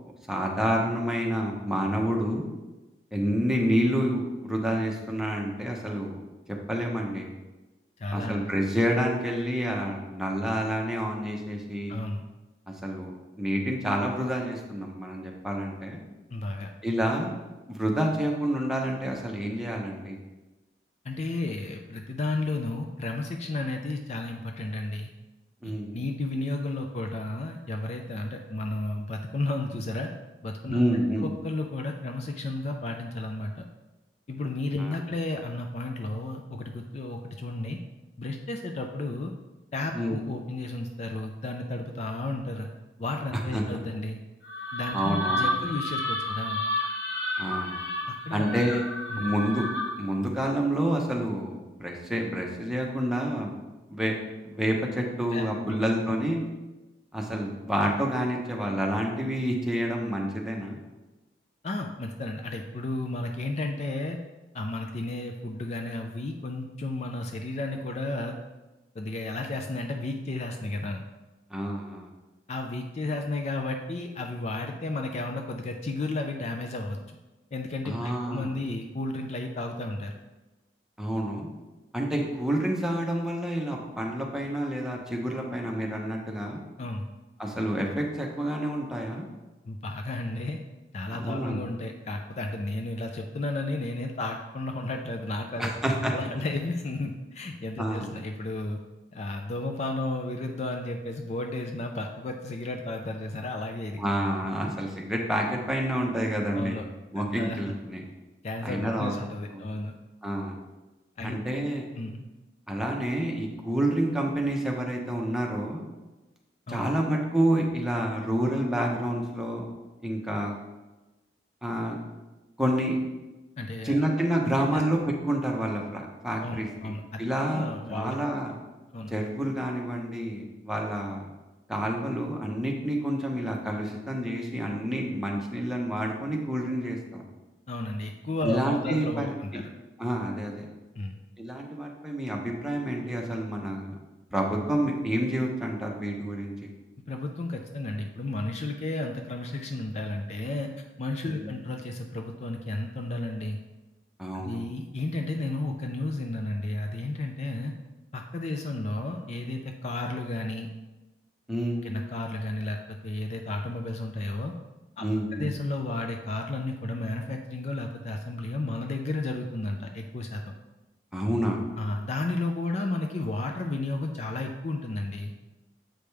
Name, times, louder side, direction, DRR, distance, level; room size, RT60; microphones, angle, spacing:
voice 1, 0.3-2.4 3.1-6.2 6.7-7.3 8.1-11.9 12.7-16.0 16.8-17.3 17.7-20.2 25.6-25.9 30.7-31.2 34.8-35.0 39.9-40.2 43.5-43.6 44.9-45.7 47.4-47.8 48.3-48.8 49.2-49.6 50.0-53.5 53.9-54.1 54.4-56.4 57.1-60.8 71.5-72.1 77.8-78.5 81.0-81.5 81.9-86.6 87.4-89.3 91.1-91.6 95.6-96.1 97.8-98.1 104.0-106.8 107.1-108.0 108.6-109.1 109.5-109.6 110.2-110.5 111.2-111.8 112.7-115.8 116.7-119.6 120.0-120.6 121.6-122.0 122.6-123.0 123.8-125.0 125.2-126.7 127.2-128.6 129.1-131.3 131.7-137.2 138.4-139.3 140.0-140.7 141.4-143.9 144.3-146.5 151.2-151.5 154.2-154.6 161.5-161.8 165.0-165.5 171.1-171.7, equal, 5° right, -1 dB, 0.9 m, -28 dB
voice 2, 8.0-8.4 11.9-12.2 16.3-16.7 21.0-25.1 25.9-30.1 30.4-30.8 31.2-33.6 34.3-37.8 38.2-39.3 39.7-42.7 43.0-44.2 44.7-46.6 48.1-48.6 49.1-49.2 55.3-55.8 56.1-56.2 61.6-64.2 64.5-68.4 69.0-71.0 72.5-77.2 77.5-80.1 86.8-87.1 89.7-90.6 90.9-95.7 96.1-98.8 99.1-104.1 106.5-106.9 107.3-107.6 108.4-109.9 111.2-111.7 112.0-112.2 116.7-116.9 123.6-124.1 124.7-124.8 126.4-127.2 127.5-128.2 128.9-129.1 137.7-139.7 141.0-141.2 147.1-153.6 154.3-157.7 158.1-160.7 161.8-164.5 165.0-165.1 165.4-170.4 171.8-175.3, left 2 dB, 40° left, 4 dB, 0.4 m, -33 dB
deafen effect, 44.4-50.1, left 1 dB, 75° left, 1.3 m, -31 dB
7.5 x 5.1 x 3.4 m, 1.1 s
head